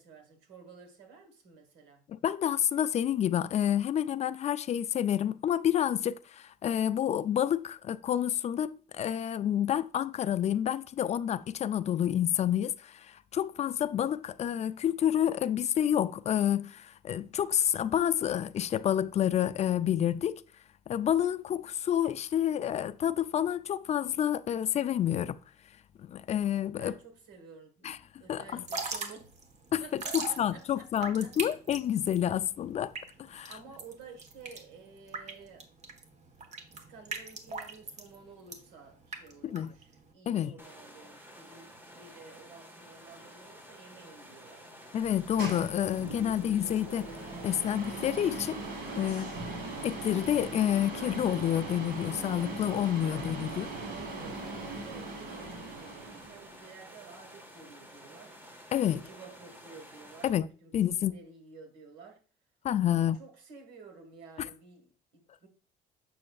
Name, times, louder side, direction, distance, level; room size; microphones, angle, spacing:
voice 1, 0.0-2.0 26.8-29.3 29.8-31.3 33.5-35.7 36.7-44.7 53.9-58.4 58.8-60.7 61.1-62.2 62.8-65.5, right 5 dB, 85° right, 1.6 m, -52 dB
voice 2, 2.1-20.4 20.9-25.4 26.0-27.0 27.8-28.0 28.3-28.6 29.7-32.9 33.2-33.6 39.4-39.7 40.3-40.5 44.9-47.1 47.4-48.6 49.0-49.3 49.8-53.7 58.7-59.0 60.2-60.4 60.7-61.1 62.6-63.2 64.4-64.5, left 10 dB, 40° left, 0.3 m, -29 dB
Drip / Trickle dribble, 28.5-40.1, right 4 dB, 45° right, 1.2 m, -40 dB
sound 1, 40.6-60.3, equal, 15° right, 1.3 m, -51 dB
sound 2, 45.0-56.6, right 2 dB, 60° right, 2.0 m, -40 dB
7.6 x 6.2 x 2.3 m
cardioid pair, 110°, 17 cm